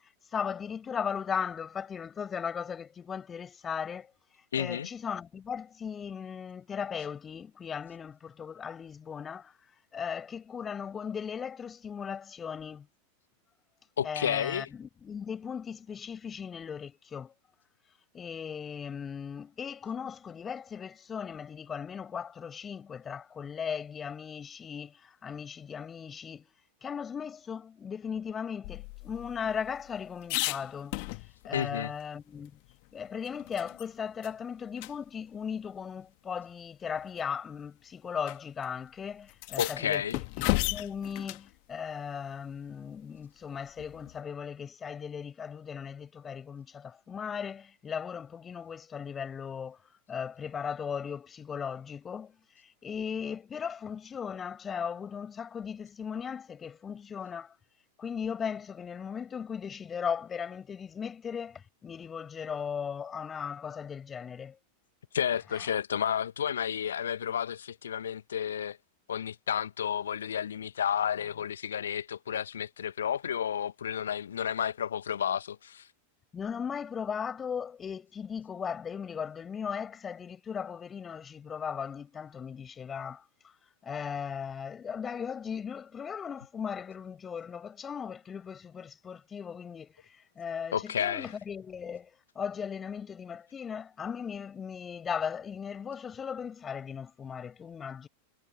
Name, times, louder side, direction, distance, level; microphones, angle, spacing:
voice 1, 0.3-4.1 4.5-12.9 14.0-17.3 18.1-26.5 26.8-31.0 31.4-32.5 32.9-40.2 40.7-49.8 50.1-52.4 52.6-57.6 58.0-64.6 76.3-83.5 83.8-98.1, left 7 dB, 20° left, 5.9 m, -37 dB
voice 2, 4.5-4.9 14.0-14.7 31.5-31.9 39.6-40.2 65.1-68.8 69.1-75.9 90.7-91.3, left 8 dB, 65° left, 1.5 m, -31 dB
sound 1, 28.6-31.6 32.0-32.1 32.4-33.9 34.2-34.4 34.8-34.9 36.0-36.1 37.0-37.2 38.2-38.4 38.6-38.7 39.3-41.5 43.8-44.2, left 39 dB, 45° left, 2.1 m, -35 dB
figure-of-eight pair, 90°, 0 cm